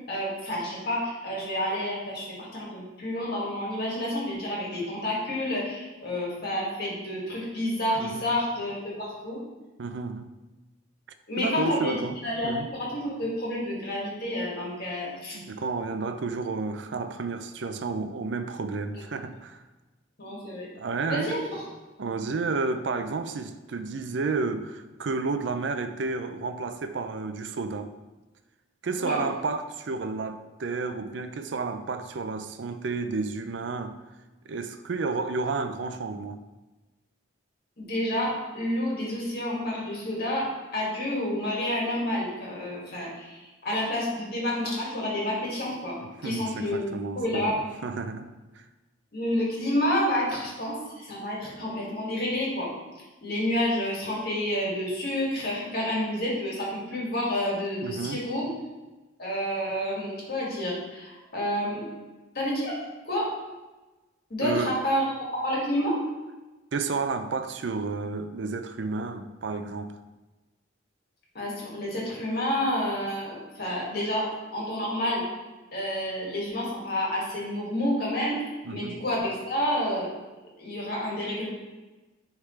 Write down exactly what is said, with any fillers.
Heu, enfin, je sais pas, heu, je vais aller je vais partir un peu plus loin dans mon imagination, je vais dire avec des tentacules, heu, enfin fait de trucs bizarres qui Mmh. sortent, heu, de partout. Mmh mh. Mais comme D'accord, tu je suis avais dit, d'accord. heu, Mmh. il y aura toujours de problèmes de gravité, heu, donc heu, Du coup, on reviendra toujours, heu, à la première situation, au au même problème. non, c'est vrai. Ouais, ouais. Vas-y, toi. Vas-y, heu, par exemple, si je te disais, heu, que l'eau de la mer était remplacée par, heu, du soda, quel sera Waouh! l'impact sur la terre ou bien quel sera l'impact sur la santé des humains? Est-ce qu'il y aura il y aura un grand changement? Déjà, l'eau des océans par du soda, adieu aux marées normales, que heu, enfin, à la place de des vagues normales, tu auras des vagues pétillantes, quoi, qui C'est sentent le exactement ça. cola. Le le climat va être je pense, ça va être complètement déréglé, quoi. Les nuages, heu, seront faits, heu, de sucre, car un musée peut ça peut plus voir, heu, de de Mmh mh. sirop. Hem, quoi dire? Hem, tu dit quoi d'autre à part à part le climat? Quel sera l'impact sur, heu, les êtres humains, par exemple? Bah, sur les êtres humains, heu, enfin, déjà, en temps normal, heu, les humains sont pas assez normaux quand même, Mmh mais du mh. coup, avec ça, heu, il y aura un dérèglement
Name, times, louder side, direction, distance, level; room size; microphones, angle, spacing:
voice 1, 0.1-9.4 11.3-12.0 12.2-15.4 20.2-20.7 21.1-21.6 29.0-29.3 37.8-46.0 46.2-46.9 47.2-47.6 49.1-52.7 53.2-58.4 59.2-61.9 62.3-62.8 63.1-63.3 64.3-65.0 65.4-66.0 71.3-75.3 75.7-80.1 80.6-81.5, left 1 dB, 55° left, 2.2 m, -29 dB
voice 2, 9.8-10.3 11.4-12.2 12.4-12.7 15.3-19.6 20.8-21.4 22.0-27.9 28.8-34.0 34.5-36.4 46.0-48.3 48.5-48.6 57.8-58.2 64.4-64.8 66.7-69.9 78.6-79.0, right 4 dB, 70° right, 0.5 m, -31 dB
9.7 x 3.7 x 3.2 m
head